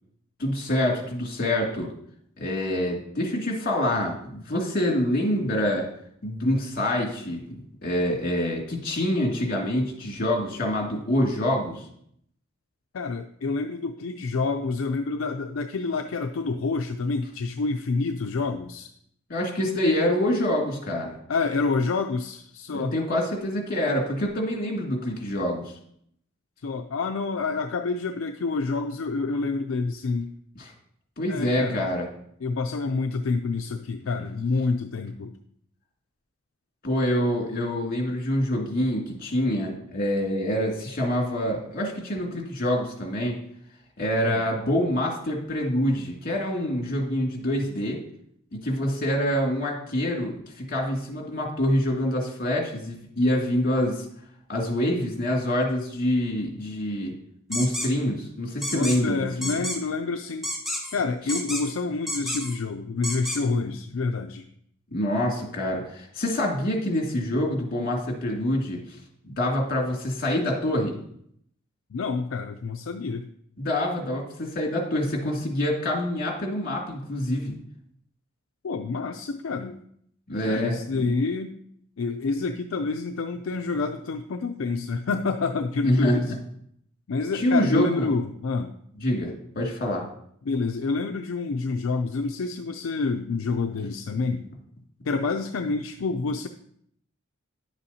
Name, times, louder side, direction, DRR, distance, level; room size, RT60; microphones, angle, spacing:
voice 1, 0.4-1.9 2.4-5.9 6.2-7.4 7.8-11.8 19.3-21.2 22.7-25.6 31.2-32.1 36.8-43.4 44.0-48.0 48.5-54.1 54.5-57.1 57.5-59.6 64.9-68.8 69.2-70.9 73.6-77.5 80.3-81.1 85.8-86.4 87.3-88.1 89.0-90.1, left 1 dB, 45° left, -1 dB, 2.4 m, -26 dB
voice 2, 12.9-18.9 21.3-22.9 26.6-30.3 31.3-31.8 32.4-35.3 44.2-44.4 58.8-60.5 60.9-64.5 71.9-73.3 78.6-79.8 80.4-81.5 82.0-86.3 87.1-88.8 90.4-94.5 95.1-96.5, left 4 dB, 70° left, 5 dB, 0.5 m, -28 dB
sound 1, 57.5-57.9 58.6-59.0 59.4-59.8 60.4-61.0 61.3-61.7 62.1-62.6 63.0-63.4, equal, ahead, 1.4 m, -30 dB
10.5 x 8.1 x 2.8 m, 0.69 s
head